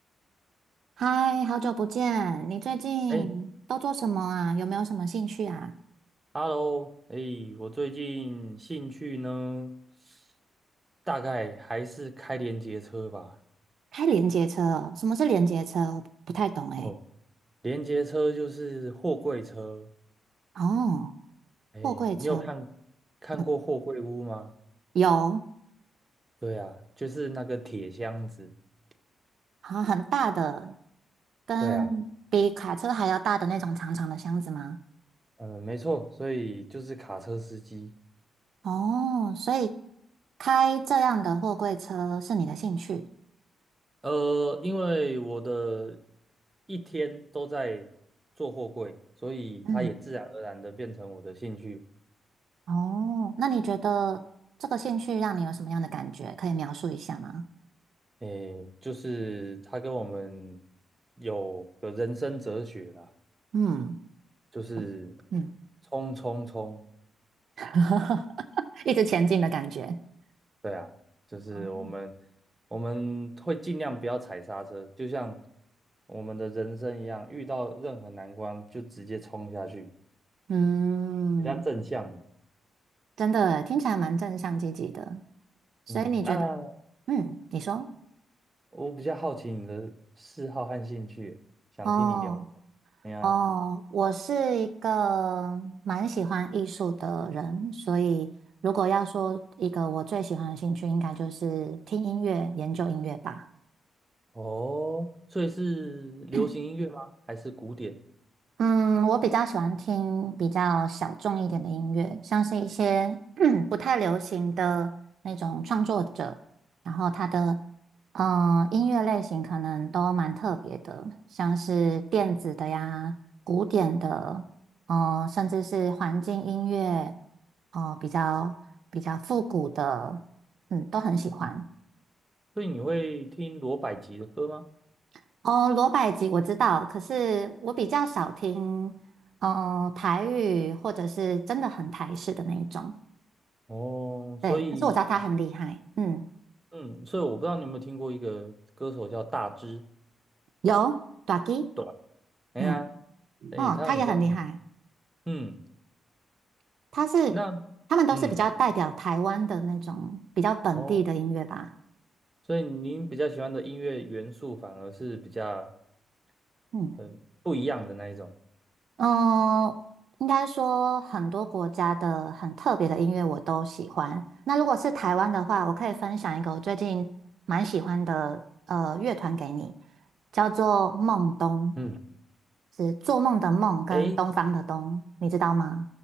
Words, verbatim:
嗨，好久不见！你最哎近都做什么啊？有没有什么兴趣啊？，Hello，哎，我最近兴趣呢，大概还是开连接车吧。开连接车哦？什么是连接车？我不太懂诶。哦，连接车就是货柜车。哦，哎，货柜你有车，看看过嗯，货柜屋吗？有对啊，就是那个铁箱子。好像很大的，对啊，跟比卡车还要大的那种长长的箱子吗？嗯，没错，所以就是卡车司机。哦，所以开这样的货柜车是你的兴趣？呃，因为我的一天都在做货柜，所以它也自嗯，然而然的变成我的兴趣。哦，那你觉得这个兴趣让你有什么样的感觉？可以描述一下吗？诶，就是他跟我们有个人生哲学啦，嗯就是嗯。冲冲冲。一直前进的感觉。对啊，就是我哦，们我们会尽量不要踩刹车，就像我们的人生一样，遇到任何难关就直接冲下去，比较嗯，正向。真的听起来蛮正向积极的。所以嗯，你觉得，那嗯，你说，我比较好奇你的嗜好和兴趣，想听你聊。哦哎呀，哦，我是一个蛮喜欢艺术的人，所以如果要说一个我最喜欢的兴趣，应该就是听音乐、研究音乐吧。哦，所以是流行音乐吗？还是古典？嗯，我比较喜欢听比较小众一点的音乐，像是一些不太流行的那种创作者，然后他的嗯音乐类型可能都蛮特别的，像是电子的呀、古典的，嗯，甚至是环境音乐，哦、比较比较复古的，嗯，都很喜欢。所以你会听罗百吉的歌吗？哦，罗百吉我知道，可是我比较少听，嗯、台语或者是真的很台式的那一种。哦，所对，可是我知道以，他很厉害。嗯，嗯，所以我不知道你有没有听过一个歌手叫大只。有短基，对，哎嗯，呀，哎，哦，他也他很厉害。很厉害。嗯，他是那，他们都是比较嗯，代表台湾的那种比较本地的哦，音乐吧。所以您比较喜欢的音乐元素反而是比较嗯。很不一样的那一种。嗯，应该说很多国家的很特别的音乐我都喜欢。那如果是台湾的话，我可以分享一个我最近蛮喜欢的呃乐团给你，叫做梦东，嗯，是做梦的梦跟东哎，方的东，你知道吗？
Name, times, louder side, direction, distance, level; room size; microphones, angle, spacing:
voice 1, 1.0-5.7 13.9-16.9 20.6-21.1 21.8-22.4 24.9-25.4 29.6-30.8 31.5-32.0 32.3-34.8 38.6-39.8 40.4-43.1 49.6-49.9 52.7-54.2 54.6-57.5 63.5-64.0 64.8-64.9 65.3-65.6 67.6-68.5 68.8-70.0 71.5-71.9 80.5-81.6 83.2-85.2 85.9-86.5 87.1-87.9 91.8-92.5 93.2-98.3 98.6-103.4 106.3-106.5 108.6-115.0 115.2-116.4 116.9-117.7 118.1-123.2 123.5-124.5 124.9-127.1 127.7-128.5 128.9-130.2 130.7-131.7 135.4-138.9 139.4-142.9 144.4-146.3 150.6-151.7 152.6-152.8 153.4-154.5 156.9-157.4 157.9-161.7 166.7-167.0 169.0-169.8 170.2-177.1 177.5-178.4 178.7-179.7 180.3-181.8 182.8-185.9, right 6 dB, 60° right, 0.5 m, -27 dB
voice 2, 6.3-9.7 11.1-13.4 16.8-16.9 17.6-19.9 21.7-22.7 23.2-24.5 26.4-28.5 31.6-31.9 35.4-37.9 44.0-46.0 46.7-47.9 48.4-51.8 58.2-60.6 61.2-63.1 64.5-65.2 65.9-66.8 70.6-70.9 71.3-72.1 72.7-75.4 76.1-79.9 81.4-82.2 85.9-86.7 88.7-91.4 91.8-92.4 93.0-93.3 104.3-108.0 131.4-131.5 132.6-134.6 143.7-145.0 146.7-149.8 151.8-151.9 152.5-152.9 153.5-154.4 155.3-155.6 157.3-157.6 158.1-158.4 160.7-161.1 162.5-165.7 167.0-167.2 167.4-168.3 181.8-182.0 183.9-184.3, right 2 dB, 15° right, 0.6 m, -33 dB
13.0 x 6.4 x 4.1 m
wide cardioid pair, 175°, 0 cm